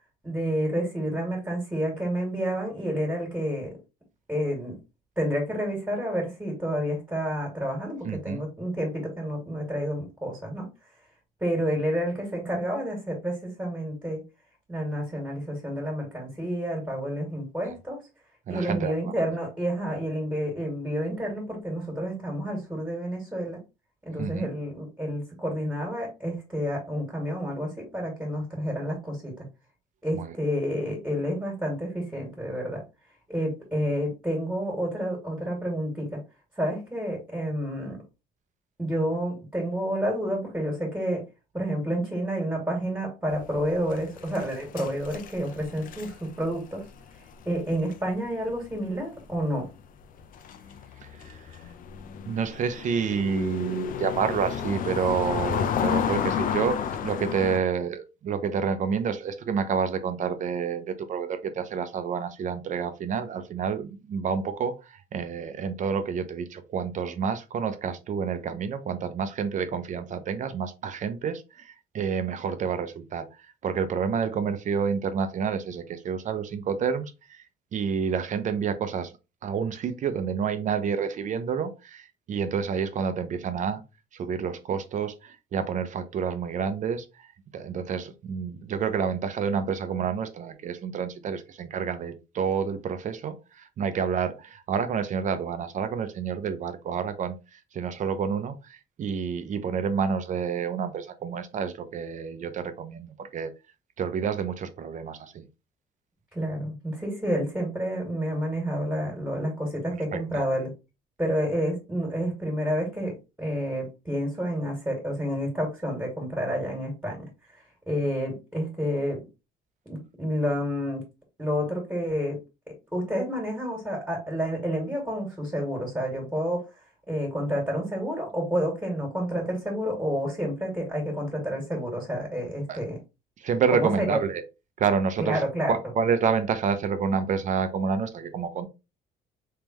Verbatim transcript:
de recibir la mercancía que me enviaban y él era el que eh, tendría que revisar a ver si todavía está trabajando, porque Ujú. tengo un tiempito que no, no he traído cosas, ¿no? Pero él era el que se encargaba de hacer precisamente la nacionalización de la mercancía, el pago de los impuestos El y el agente envío aduanal. interno, y, ajá, y el envi- envío interno porque nosotros estamos al sur de Venezuela, entonces Ujú. él, él coordinaba este, a- un camión o algo así para que nos trajeran las cositas. Muy bien. Este, él es bastante eficiente, de verdad. Eh, eh, tengo otra, otra preguntita. ¿Sabes que yo tengo la duda porque yo sé que, por ejemplo, en China hay una página para proveedores, o sea, de proveedores que ofrecen sus, sus productos? Eh, ¿en España hay algo similar o no? No sé si llamarlo así, pero a lo mejor que sé yo, lo que te, lo que te recomiendo es esto que me acabas de contar de, de tu proveedor que te hace las aduanas y la entrega final. Al final va un poco eh, en todo lo que yo te he dicho. Cuantos más conozcas tú en el camino, cuantas más gente de confianza tengas, más agentes, eh, mejor te va a resultar. Porque el problema del comercio internacional es ese, que se usan los Incoterms y la gente envía cosas a un sitio donde no hay nadie recibiéndolo y entonces ahí es cuando te empiezan a subir los costos y a poner facturas muy grandes. Entonces, mm, yo creo que la ventaja de una empresa como la nuestra, que es un transitario, es que se encarga de todo el proceso. No hay que hablar ahora con el señor de aduanas, ahora con el señor del barco, ahora con, sino solo con uno. Y, y poner en manos de una empresa como esta es lo que yo te recomiendo, porque te olvidas de muchos problemas así. Claro, sí, sí, él siempre me ha manejado la- lo- las cositas que he Perfecto. comprado, él, pero es, es primera vez que eh, pienso en hacer, o sea, en esta opción de comprar allá en España. Eh, este, Lo, mm, lo otro que eh, ustedes manejan, o sea, a- la- el envío con su seguro, o sea, yo puedo eh, contratar un seguro o puedo que no contrate el seguro o siempre te- hay que contratar el seguro, o sea, eh, este, Siempre es ¿cómo sería? recomendable. Claro, nosotros, Claro, ¿cuál, claro. cuál es la ventaja de hacerlo con una empresa como la nuestra? Que como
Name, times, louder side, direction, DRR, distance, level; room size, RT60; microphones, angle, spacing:
voice 1, 0.2-3.7 4.3-4.8 5.2-10.7 11.4-14.2 14.7-18.0 18.5-23.6 24.0-29.5 30.0-32.8 33.3-36.2 36.6-38.0 38.8-41.2 41.5-46.8 47.5-49.7 106.3-110.7 111.2-117.3 117.9-119.2 119.9-121.0 121.4-122.4 122.9-126.6 127.1-133.0 133.7-134.2 135.2-135.7, equal, 10° right, -1 dB, 1.9 m, -29 dB
voice 2, 8.0-8.4 18.5-18.9 24.2-24.5 30.1-30.4 51.0-51.6 52.2-77.5 77.7-79.1 79.4-83.8 84.1-87.3 87.5-103.5 104.0-105.5 110.1-110.4 132.7-132.8 133.4-134.4 134.8-138.7, right 6 dB, 50° right, 10 dB, 0.7 m, -29 dB
sound 1, 43.4-49.0 49.2-49.4 50.1-57.6, left 8 dB, 55° left, 0.5 m, -32 dB
3.5 x 3.3 x 3.0 m, 0.27 s
cardioid pair, 110°, 17 cm